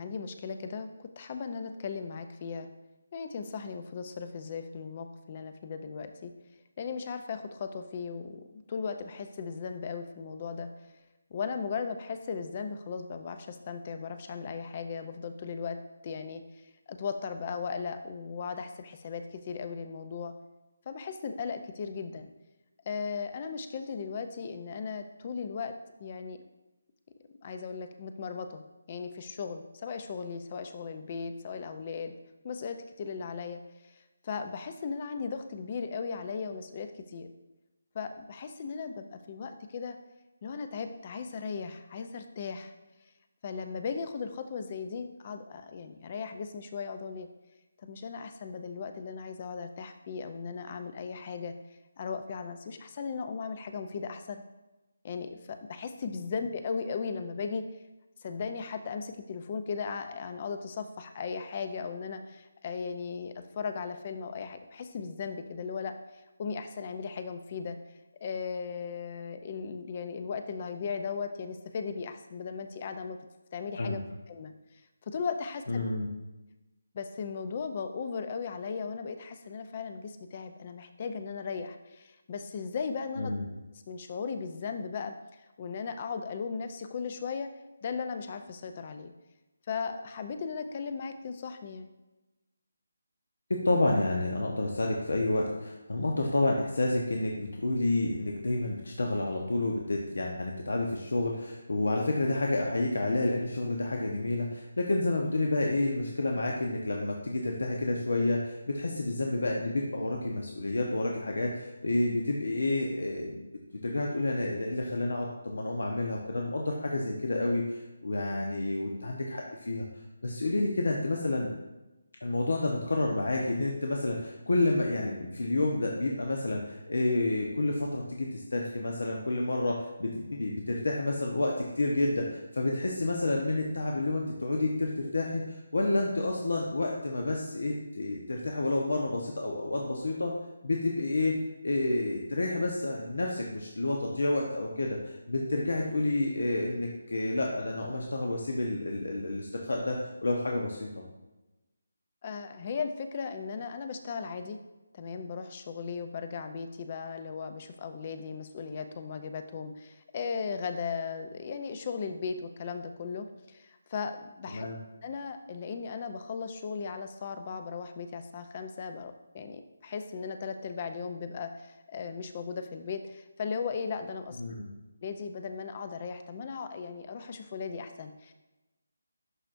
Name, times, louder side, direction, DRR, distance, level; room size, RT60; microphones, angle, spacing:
voice 1, 0.0-2.7 3.1-6.3 6.8-10.7 11.3-15.8 16.0-16.4 16.9-20.3 20.9-22.3 22.9-25.7 26.0-26.4 27.4-28.6 28.9-32.1 32.4-33.9 34.2-37.3 37.9-40.0 40.4-42.7 43.4-47.3 47.8-51.5 52.0-54.4 55.0-57.7 58.2-65.9 66.4-67.8 68.2-73.2 73.5-74.0 74.3-74.5 75.1-75.9 76.9-83.3 83.9-85.1 85.6-87.5 87.8-89.1 89.7-91.9 152.2-154.6 154.9-164.7 165.0-174.4 175.0-178.3, left 5 dB, 35° left, 8 dB, 0.5 m, -37 dB
voice 2, 75.7-76.1 83.2-83.4 93.5-113.4 113.8-119.9 120.2-121.5 122.2-140.3 140.6-141.4 141.6-150.9 164.5-164.8 174.4-174.7, left 2 dB, 80° left, 0 dB, 1.0 m, -29 dB
11.0 x 4.4 x 2.6 m, 1.1 s
figure-of-eight pair, 165°, 0 cm